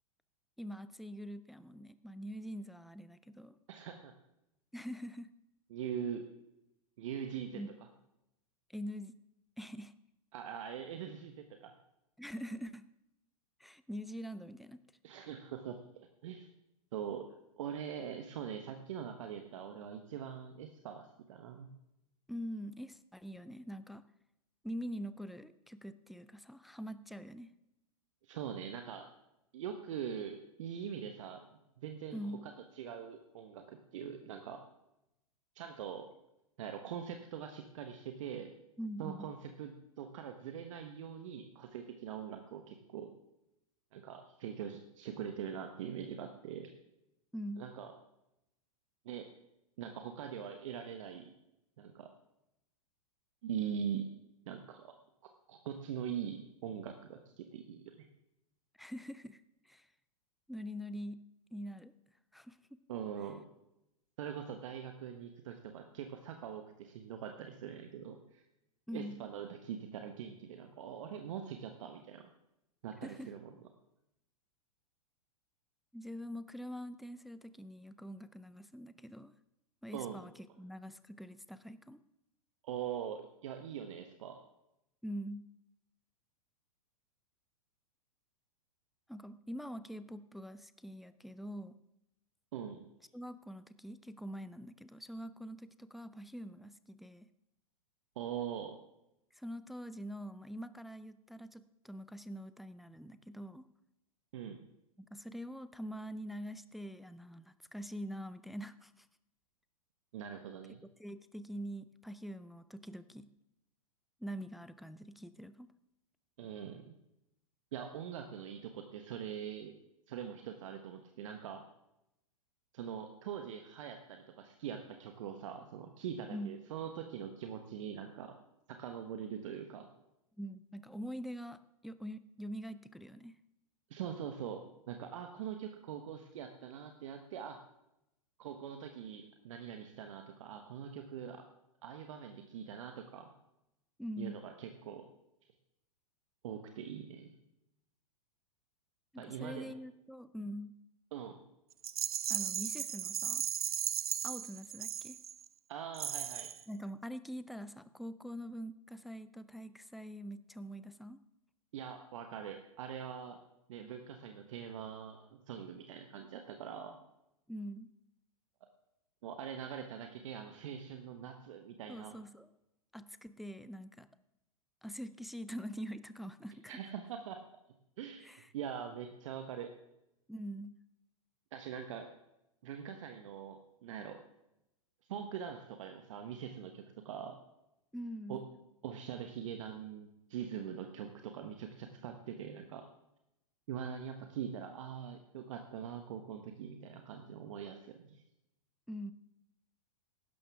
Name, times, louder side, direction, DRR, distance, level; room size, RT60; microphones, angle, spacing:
voice 1, 0.6-3.6 4.7-5.3 7.5-7.7 8.7-9.2 9.6-9.9 12.2-12.8 13.6-14.8 22.3-24.0 24.6-27.5 32.1-32.4 38.8-39.3 47.3-47.7 58.8-59.9 60.5-61.2 61.5-61.9 62.3-62.8 68.9-69.2 73.0-73.3 75.9-79.3 79.8-80.3 80.6-82.0 85.0-85.5 89.1-91.8 93.1-97.3 99.3-103.6 105.0-109.1 110.8-113.3 114.2-115.7 126.3-126.6 130.4-133.4 144.0-144.4 149.1-150.7 152.3-153.4 154.2-155.2 156.7-161.2 167.5-167.9 171.9-172.5 172.9-174.1 174.8-176.8 178.2-178.5 180.3-180.8 187.9-188.4 198.9-199.1, equal, ahead, 13 dB, 0.4 m, -44 dB
voice 2, 3.7-4.1 5.7-6.2 7.0-7.6 10.3-11.7 15.0-15.8 16.2-16.5 16.9-21.7 28.2-29.1 29.5-31.4 31.8-32.2 32.7-34.6 35.5-36.1 36.6-38.5 39.0-43.1 43.9-46.7 47.6-47.9 49.0-49.3 49.8-51.3 51.8-52.1 53.4-54.1 54.5-54.9 55.5-58.1 62.9-63.4 64.2-68.4 68.9-72.3 72.8-73.5 79.9-80.2 82.6-84.4 92.5-92.8 98.1-98.8 104.3-104.6 110.1-110.8 116.4-117.0 117.7-119.7 120.1-121.6 122.7-128.3 128.7-129.9 133.9-137.6 138.4-141.4 141.8-143.3 144.2-145.1 146.4-147.3 149.2-149.8 151.1-151.4 155.7-156.5 161.7-163.4 163.7-167.0 169.2-172.1 176.7-177.4 178.0-178.3 178.5-179.7 181.5-182.1 182.6-184.2 185.1-187.4 188.3-188.4 188.8-192.9 193.7-198.2, right 8 dB, 60° right, 6 dB, 1.2 m, -43 dB
Rattle, 151.8-155.5 155.9-156.6, right 10 dB, 80° right, 0.4 m, -36 dB
16.0 x 12.0 x 3.5 m, 0.86 s
figure-of-eight pair, 105°, 19 cm